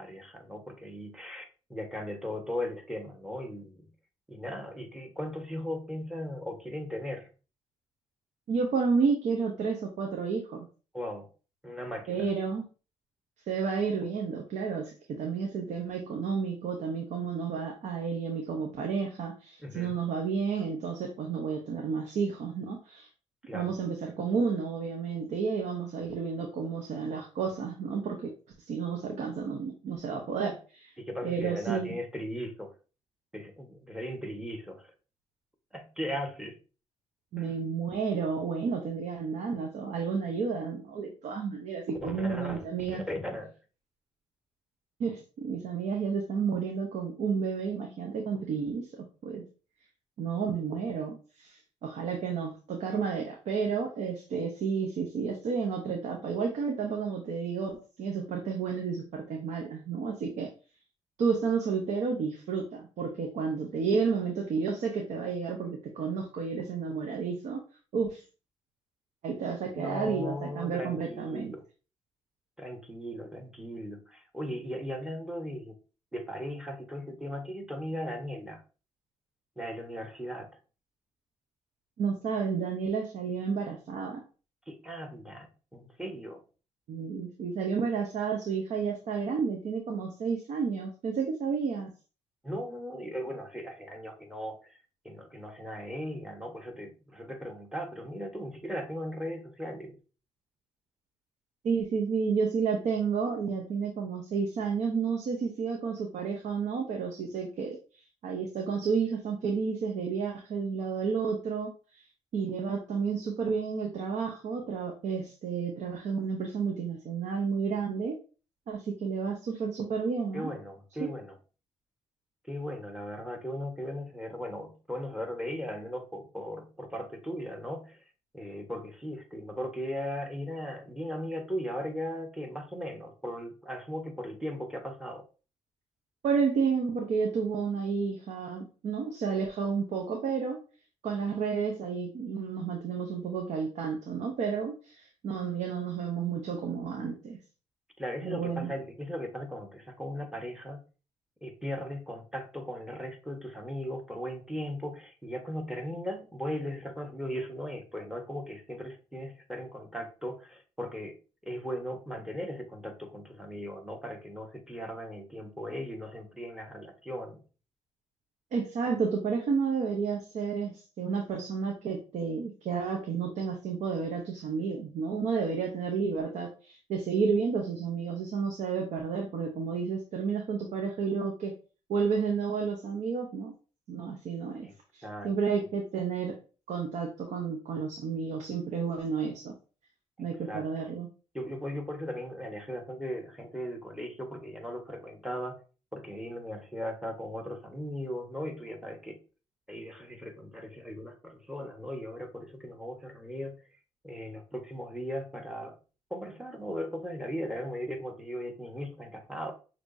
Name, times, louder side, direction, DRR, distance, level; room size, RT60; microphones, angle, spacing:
voice 1, 0.0-3.9 4.3-7.3 10.9-11.3 11.6-12.3 19.6-20.0 23.4-23.7 31.0-32.7 33.3-34.9 35.7-36.6 37.4-37.6 42.0-43.6 69.7-71.6 72.6-75.7 76.1-78.6 79.6-80.5 84.7-86.4 92.4-94.8 95.0-100.0 120.3-121.4 122.4-128.0 128.3-135.2 148.0-150.8 151.4-161.2 161.4-167.4 184.6-184.7 185.0-185.6 190.2-190.9 191.3-195.6 195.9-199.2 199.7-203.6 204.0-205.8 206.1-209.5, equal, 5° right, 4 dB, 1.3 m, -38 dB
voice 2, 8.5-10.7 12.1-12.7 13.5-23.1 23.5-28.3 28.6-30.9 31.2-32.0 37.3-43.0 45.0-49.4 50.2-60.5 61.2-67.6 67.9-68.2 69.2-71.5 82.0-84.2 86.9-91.9 101.6-107.8 108.2-112.0 112.3-118.2 118.7-120.5 121.0-121.1 136.2-140.6 141.0-147.4 148.2-148.7 168.5-181.5 181.9-183.5 183.9-184.7 184.9-186.3 186.7-189.5 190.2-191.1, right 5 dB, 75° right, 1 dB, 0.9 m, -31 dB
6.2 x 2.9 x 2.6 m, 0.35 s
supercardioid pair, 65°, 12 cm